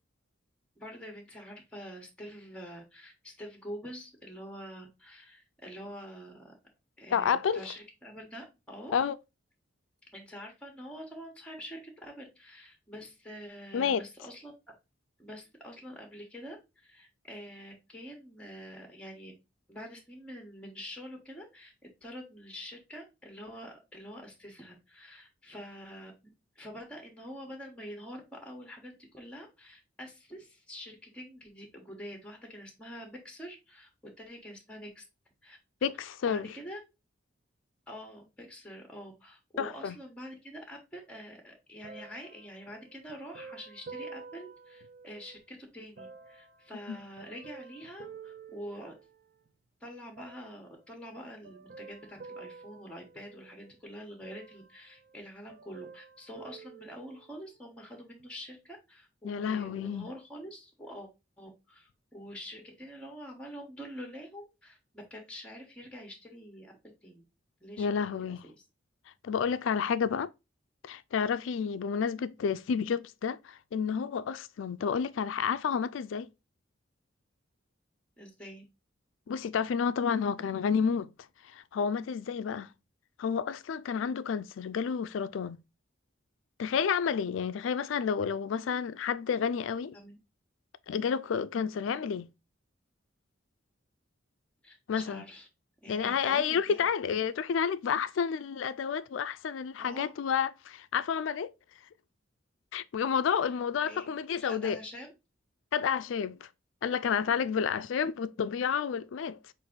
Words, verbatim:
برضه يا بنتي عارفة ستيف ستيف جوبز اللي هو اللي هو بتاع آه، ابل. بتاع شركة ابل ده. اه اه انت عارفة ان هو طبعا صاحب شركة ابل، بس آه، بس مات. اصلا بس اصلا قبل كده آه، كان آه، يعني بعد سنين من من الشغل وكده اتطرد من الشركة اللي هو اللي هو أسسها. ف فبدأ ان هو بدل ما ينهار بقى والحاجات دي كلها أسس شركتين جدي- جداد، واحدة كان اسمها بيكسر والتانية كان اسمها نيكست. بعد بيكسر. كده اه بيكسر اه تحفة. واصلا بعد كده ابل آه يعني عا يعني بعد كده راح عشان يشتري ابل آه شركته تاني، فرجع ليها وطلع بقى طلع بقى المنتجات بتاعت الايفون والايباد والحاجات دي كلها اللي غيرت ال- العالم كله. بس هو اصلا من الاول خالص هم خدوا منه الشركة يا و- لهوي. وانهار خالص واه والشركتين اللي هو عملهم دول لولاهم ما كانش عارف يرجع يشتري ابل تاني اللي هي يا شركته في لهوي. الاساس. طب اقولك على حاجة بقى. تعرفي بمناسبة ستيف جوبز ده، ان هو اصلا، طب اقولك على حاجة، عارفة هو مات ازاي؟ ازاي؟ بصي، تعرفي ان هو طبعا هو كان غني موت. هو مات ازاي بقى؟ هو اصلا كان عنده كانسر، جاله سرطان. تخيلي عمل ايه، يعني تخيلي مثلا لو لو مثلا حد غني قوي تمام. جاله ك- كانسر، هيعمل ايه مش مثلا؟ عارف يعني يعني هي- هيتعالج هيروح يعني. يتعالج، يعني تروح يتعالج بأحسن الأدوات وأحسن اه الحاجات، وعارفة عمل ايه؟ الموضوع الموضوع عارفة ايه كوميديا خد سوداء. اعشاب. خد أعشاب. قال لك أنا هتعالج بالأعشاب والطبيعة والمات.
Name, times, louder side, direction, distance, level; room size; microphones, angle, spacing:
voice 1, 0.8-6.5 7.0-9.0 10.1-14.5 15.2-19.3 19.7-21.7 22.0-26.1 26.5-33.9 34.2-35.0 35.4-35.6 36.3-36.8 37.9-48.9 49.8-61.1 61.4-64.8 65.1-66.7 67.0-67.2 67.6-67.9 68.3-68.5 78.2-78.7 89.9-90.2 94.6-95.5 95.8-96.8 99.8-100.1 103.8-105.1, equal, 5° left, 1.0 m, -46 dB
voice 2, 7.1-7.6 8.9-9.2 13.7-14.0 35.8-36.5 39.6-40.0 46.9-47.0 59.2-60.1 67.8-68.4 69.2-70.3 70.8-76.3 79.3-81.1 81.4-82.7 83.2-85.6 86.6-90.0 90.9-92.3 94.9-95.2 95.9-101.5 102.7-104.8 105.7-106.5 106.8-109.4, left 7 dB, 75° left, 0.3 m, -30 dB
sound 1, 41.8-45.4 46.0-49.5 50.2-50.8 51.4-53.8 54.2-55.2 55.5-57.5 58.2-58.3, right 4 dB, 45° right, 0.4 m, -50 dB
5.6 x 2.5 x 3.7 m
head